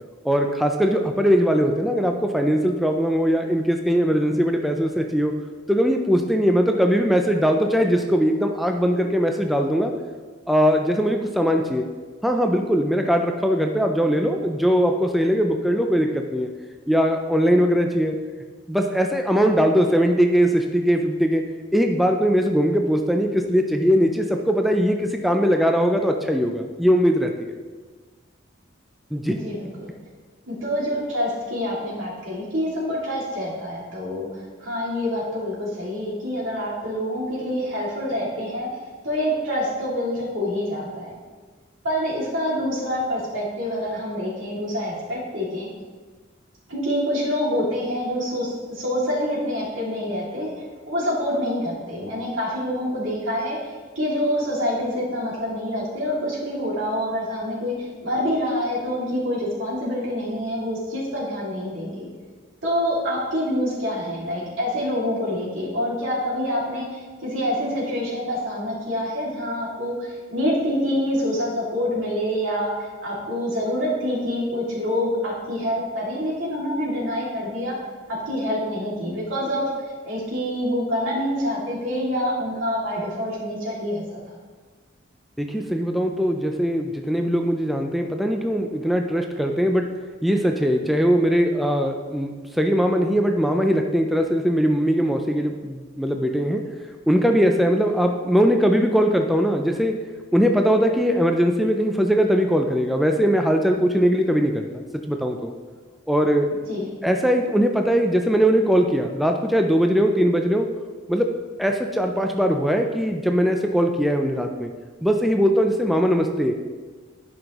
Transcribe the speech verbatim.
और खासकर जो अपर एज वाले होते हैं ना, अगर आपको फाइनेंशियल प्रॉब्लम हो या इन केस कहीं इमरजेंसी बड़े पैसे वैसे चाहिए हो, तो कभी ये पूछते नहीं है। मैं तो कभी भी मैसेज डालता हूँ, चाहे जिसको भी, एकदम आंख बंद करके मैसेज डाल दूंगा। अ, जैसे मुझे कुछ सामान चाहिए, हाँ हाँ बिल्कुल, मेरा कार्ड रखा हुआ है घर पे, आप जाओ ले लो, जो आपको सही लगे बुक कर लो, कोई दिक्कत नहीं है। या ऑनलाइन वगैरह चाहिए, बस ऐसे अमाउंट डाल दो, सेवेंटी के, सिक्सटी के, फिफ्टी के। एक बार कोई मेरे से घूम के पूछता नहीं किस लिए चाहिए, नीचे सबको पता है ये किसी काम में लगा रहा होगा तो अच्छा ही होगा, ये उम्मीद रहती है। जी। जी, बिल्कुल। तो जो ट्रस्ट की आपने बात करी कि ये सबको ट्रस्ट रहता है, तो हाँ, ये बात तो बिल्कुल सही है कि अगर आप लोगों के लिए हेल्पफुल रहते हैं, तो एक ट्रस्ट तो बिल्ड हो ही जाता है। पर इसका दूसरा पर्सपेक्टिव अगर हम देखें, दूसरा एस्पेक्ट देखें कि कुछ लोग होते हैं जो सोस सोशली इतने एक्टिव नहीं रहते, वो सपोर्ट नहीं करते। मैंने काफ़ी लोगों को देखा है कि जो सोसाइटी से इतना मतलब नहीं रखते और कुछ भी हो रहा हो, अगर सामने कोई मर भी रहा है तो उनकी कोई रिस्पॉन्सिबिलिटी नहीं है, वो उस चीज़ पर ध्यान नहीं देंगे। तो आपके व्यूज़ क्या हैं लाइक ऐसे लोगों को लेके? और क्या कभी आपने किसी ऐसी सिचुएशन का सामना किया है जहाँ आपको नीड थी कि सोशल सपोर्ट मिले, या आपको ज़रूरत थी कि कुछ लोग आपकी हेल्प करें, लेकिन उन्होंने डिनाई कर दिया, आपकी हेल्प नहीं की बिकॉज़ ऑफ कि वो करना नहीं चाहते थे, या उनका बाय डिफ़ॉल्ट नेचर ही ऐसा था? देखिए सही बताऊँ तो जैसे जितने भी लोग मुझे जानते हैं, पता नहीं क्यों इतना ट्रस्ट करते हैं, बट ये सच है, चाहे वो मेरे आ, म, सगे मामा नहीं है बट मामा ही लगते हैं एक तरह से। जैसे मेरी मम्मी के मौसी के जो मतलब बेटे हैं, उनका भी ऐसा है। मतलब आप, मैं उन्हें कभी भी कॉल करता हूँ ना, जैसे उन्हें पता होता है कि इमरजेंसी में कहीं फंसेगा तभी कॉल करेगा, वैसे मैं हालचाल पूछने के लिए कभी नहीं करता, सच बताऊँ तो। और जी। ऐसा है, उन्हें पता है, जैसे मैंने उन्हें कॉल किया रात को, चाहे दो बज रहे हो, तीन बज रहे हो, मतलब ऐसा चार पांच बार हुआ है कि जब मैंने ऐसे कॉल किया है उन्हें रात में, बस यही बोलता हूँ जैसे मामा नमस्ते,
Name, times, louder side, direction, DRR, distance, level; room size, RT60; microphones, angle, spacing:
voice 1, 0.2-5.3 5.7-9.9 10.5-11.8 12.2-16.5 16.9-18.2 18.7-21.4 21.7-27.5 29.1-29.3 85.4-89.9 90.2-96.6 97.1-99.9 100.3-105.5 106.1-106.5 107.0-110.7 111.1-111.3 111.6-114.7 115.0-116.5, equal, ahead, 3 dB, 0.3 m, -20 dB
voice 2, 29.3-29.9 30.5-38.7 39.0-41.2 41.8-45.7 46.7-62.1 62.6-77.7 78.1-79.7 80.0-84.2 106.7-106.9, equal, 75° right, -5 dB, 2.4 m, -26 dB
11.0 x 5.3 x 3.0 m, 1.4 s
head